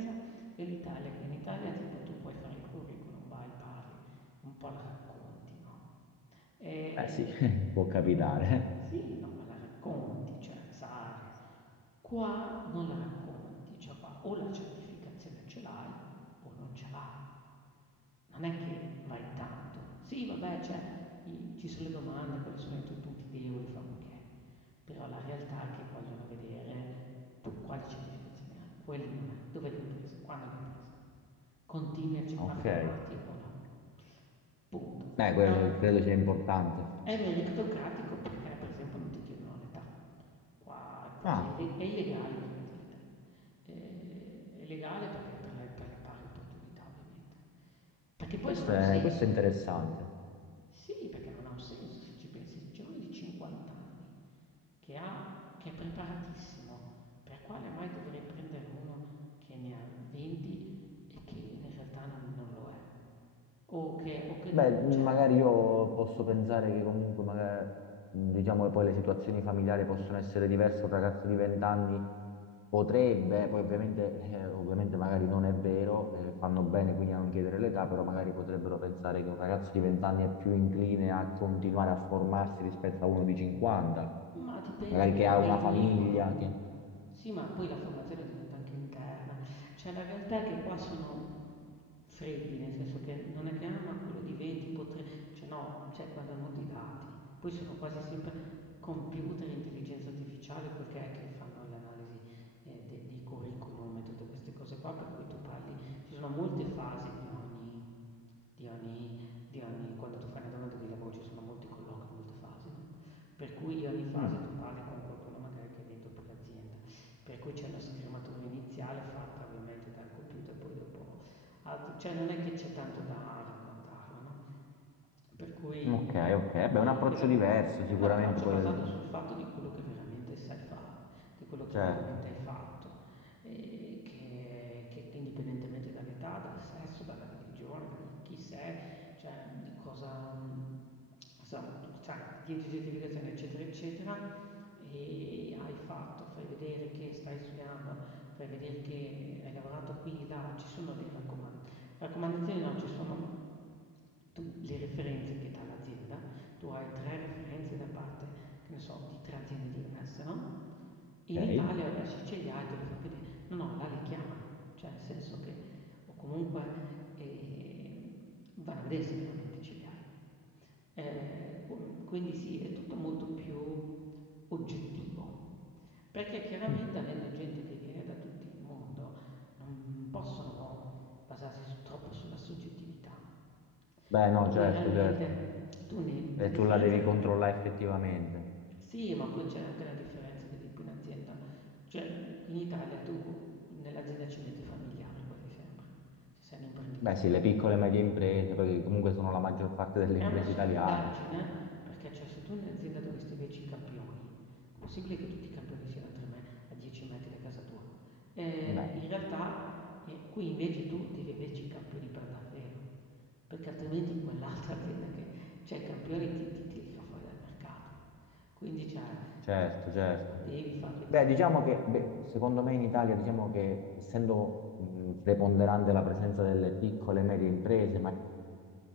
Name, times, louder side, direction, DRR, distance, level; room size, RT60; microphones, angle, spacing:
voice 1, 0.0-4.0 4.4-5.8 6.3-7.2 8.9-11.6 12.0-16.0 16.4-17.2 18.3-24.2 24.9-27.0 27.4-30.8 31.7-33.5 34.0-34.2 34.7-35.1 35.4-35.6 37.1-39.9 40.6-43.0 43.3-47.2 48.2-49.3 50.7-54.1 54.8-55.3 55.6-56.8 57.3-59.1 59.4-60.7 61.1-62.8 63.7-65.1 84.3-86.3 87.1-91.2 92.1-97.2 97.4-98.5 98.8-107.8 108.6-124.6 125.4-126.2 126.7-127.3 127.9-140.6 141.4-153.2 154.3-160.5 161.3-164.5 164.8-168.2 168.6-170.0 170.6-170.7 171.0-173.8 174.5-175.3 175.8-180.8 181.3-183.2 184.0-184.1 184.5-185.3 185.9-187.0 188.8-193.4 193.7-195.9 196.4-197.2 200.2-204.3 204.8-209.8 210.1-212.8 213.5-217.9 218.3-219.4 220.3-221.2, right 1 dB, 15° left, -1 dB, 1.8 m, -42 dB
voice 2, 7.0-8.7 32.4-32.9 35.2-36.9 41.2-41.5 48.5-50.1 64.5-67.7 68.1-72.0 72.7-84.1 84.9-86.5 114.1-114.4 125.8-128.9 131.7-132.0 161.4-161.7 176.7-176.8 184.1-185.1 186.4-188.4 197.0-201.1 208.6-209.0 219.5-220.2 221.1-223.8 224.1-228.1, left 8 dB, 80° left, 9 dB, 0.6 m, -30 dB
12.5 x 5.4 x 7.9 m, 2.1 s
cardioid pair, 135°, 42 cm